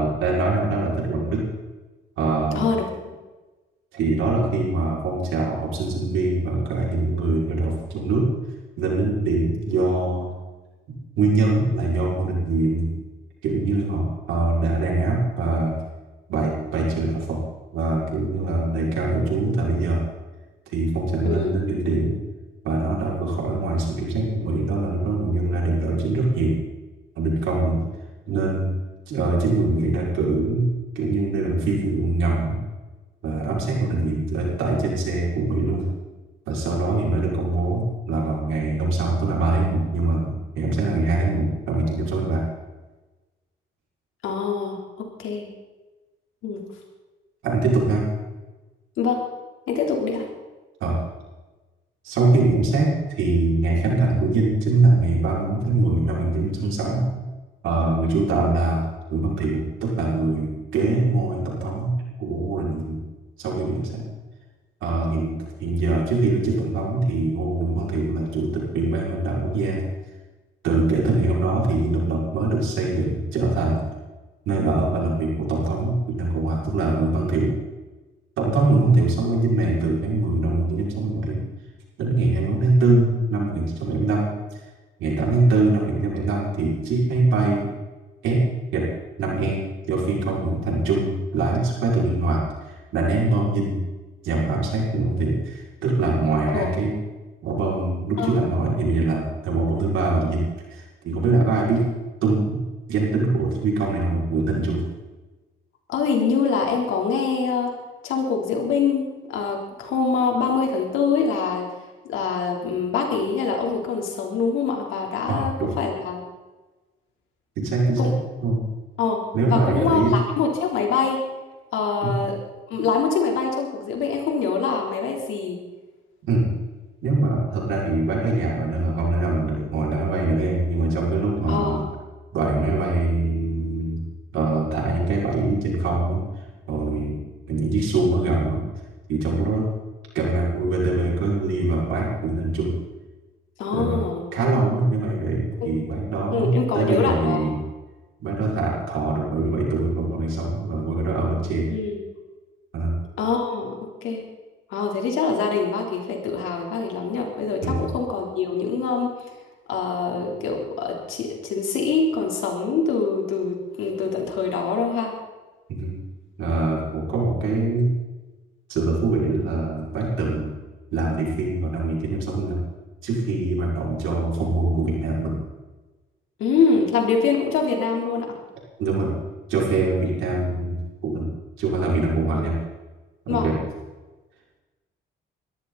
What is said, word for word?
Để nói đó là tỉnh Mật Đức. Ờ, Ờ, đúng. thì đó là khi mà phong trào học sinh sinh viên và cả những người lao động trong nước lên đến điểm do nguyên nhân là do Ngô Đình Diệm kiểu như họ ờ, đã đàn áp và bài bài trừ đạo Phật và kiểu như là đề cao của chú tại bây giờ, thì phong trào lên đến đỉnh điểm và nó đã vượt khỏi ngoài sự kiểm soát của Mỹ. Đó là nó nhân ra được đảo chính rất nhiều ở đình công, nên uh, chính quyền Mỹ đã cử kiểu như đây là phi vụ ngầm và ám sát Ngô Đình Diệm tại- tại trên xe của Mỹ luôn. Và sau đó thì mới được công bố là vào ngày hôm sau, tức là ba tháng một, nhưng mà ngày hôm sau là ngày hai tháng một năm một nghìn chín trăm sáu mươi ba. Ờ, ok. Ừ. Anh tiếp tục ha. Vâng, anh tiếp tục đi ạ. Ờ. Sau khi kiểm sát thì ngày khánh thành của Dinh chính là ngày ba mươi mốt tháng mười năm một nghìn chín trăm sáu mươi sáu. Ờ, người chủ tạo là Nguyễn Văn Thiệu, tức là người kế ngôi tổng thống của Ngô Đình Diệm sau khi kiểm sát. Ờ, hiện, hiện giờ trước khi lên chức tổng thống thì Ngô Nguyễn Văn Thiệu là chủ tịch Ủy ban lãnh đạo quốc gia. Từ kể từ ngày hôm đó thì Dinh Độc Lập mới được xây dựng trở thành nơi ở và làm việc của tổng thống Việt Nam Cộng hòa, tức là Nguyễn Văn Thiệu. Tổng thống Nguyễn Văn Thiệu sống ở Dinh này từ tháng mười năm một nghìn chín trăm sáu mươi bảy đến ngày hai mươi mốt tháng tư năm một nghìn chín trăm bảy mươi lăm. Ngày tám tháng tư năm một nghìn chín trăm bảy mươi lăm thì chiếc máy bay F năm E do phi công Nguyễn Thành Trung lái xuất phát từ Biên Hòa đã ném bom Dinh nhằm ám sát Nguyễn Văn Thiệu. Tức là ngoài hai cái quả bom lúc trước anh nói thì bây giờ là cái quả bom thứ ba là Dinh. Thì không biết là có ai biết tung danh tính của phi công này không, Nguyễn Thành Trung? Ờ, hình như là em có nghe ờ, trong cuộc diễu binh ờ, hôm ờ, ba mươi tháng tư ấy là là ừm, bác ấy là ông ấy còn sống đúng không ạ? Và đã Ờ, có đúng, phải là chính xác, chính xác. cũng Ừ. ờ Nếu và mà cũng gợi ờ, ý, lái một chiếc máy bay ờ, ừ. lái một chiếc máy bay trong cuộc diễu binh, em không nhớ là máy bay gì. Ừ. Nếu mà thật ra thì bác cái nhà nên là không thể nào mà được ngồi lái máy bay được em, nhưng mà trong cái lúc mà Ờ, đoàn máy bay ờ, thả những cái bẫy trên không á, rồi những chiếc xuồng nó gầm á, thì trong lúc đó camera của vê tê vê có đi vào bác Nguyễn Thành Trung. ờ, Ờ, khá lâu đó, nếu mà vậy ừ, thì bác đó ừ, em có tới nhớ bây giờ đoạn thì đó. bác đó thả thọ được bảy mươi bảy tuổi và còn đang sống và ngồi cái đó ở bên trên. Ừ. À, Ờ, ok. Ờ, thế thì chắc là gia đình bác ấy phải tự hào với bác ấy lắm nhở. Bây giờ chắc cũng không còn nhiều những um, ờ, kiểu ờ, chi- chiến sĩ còn sống từ từ từ tận thời đó đâu ha. ừ. À, cũng có một cái sự thật thú vị là bác từng làm việc phim vào năm một nghìn chín trăm sáu mươi lăm trước khi hoạt động cho phong quân của Việt Nam mình. Ừ, làm điệp viên cũng cho Việt Nam luôn ạ. Đúng rồi, cho phe Việt Nam của mình, chứ không phải là Việt Nam Cộng hòa nha. Ok. Vâng.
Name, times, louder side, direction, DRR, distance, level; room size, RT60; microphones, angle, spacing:
voice 1, 0.0-1.4 2.2-2.7 3.9-8.3 8.8-10.3 11.2-12.9 13.4-15.8 16.3-17.4 17.7-20.0 20.7-22.1 22.6-26.6 27.2-27.8 28.3-28.7 29.1-30.7 30.9-32.6 33.2-35.9 36.5-42.4 47.4-48.0 50.8-51.0 52.0-57.2 57.6-63.0 63.4-64.0 64.8-65.3 65.6-69.8 70.6-73.8 74.5-77.5 78.4-81.4 82.0-84.3 85.0-87.7 88.2-88.4 88.7-88.8 89.2-93.8 94.2-96.9 97.4-100.4 100.7-101.8 102.2-102.6 102.9-104.8 115.3-115.7 117.6-118.0 118.4-118.6 119.3-120.1 122.0-122.1 126.3-126.4 127.0-131.8 132.3-134.0 134.3-136.2 136.7-137.2 137.5-138.6 139.1-139.6 140.1-142.7 143.7-144.0 144.3-147.6 148.2-151.7 152.7-152.9 157.6-157.7 165.7-165.9 166.4-167.9 168.7-170.5 170.9-172.6 173.0-175.3 178.8-179.1 179.5-181.3 181.6-182.5 183.3-183.6, right 3 dB, 90° right, -3 dB, 6.1 m, -23 dB
voice 2, 2.5-3.1 21.2-21.6 44.2-45.5 46.4-46.6 49.0-49.3 49.7-50.3 96.5-96.7 98.2-98.4 105.9-107.7 108.0-111.7 112.0-116.2 118.0-118.1 119.0-119.2 119.5-121.2 121.7-122.4 122.7-125.6 131.5-131.8 143.6-144.3 146.3-147.5 151.7-152.0 153.2-153.8 154.0-154.2 154.7-159.1 159.7-165.2 176.4-178.4 182.3-182.5 183.3-183.5, left 5 dB, 85° left, 1 dB, 3.9 m, -24 dB
22.0 x 14.0 x 4.2 m, 1.2 s
cardioid pair, 90°, 20 cm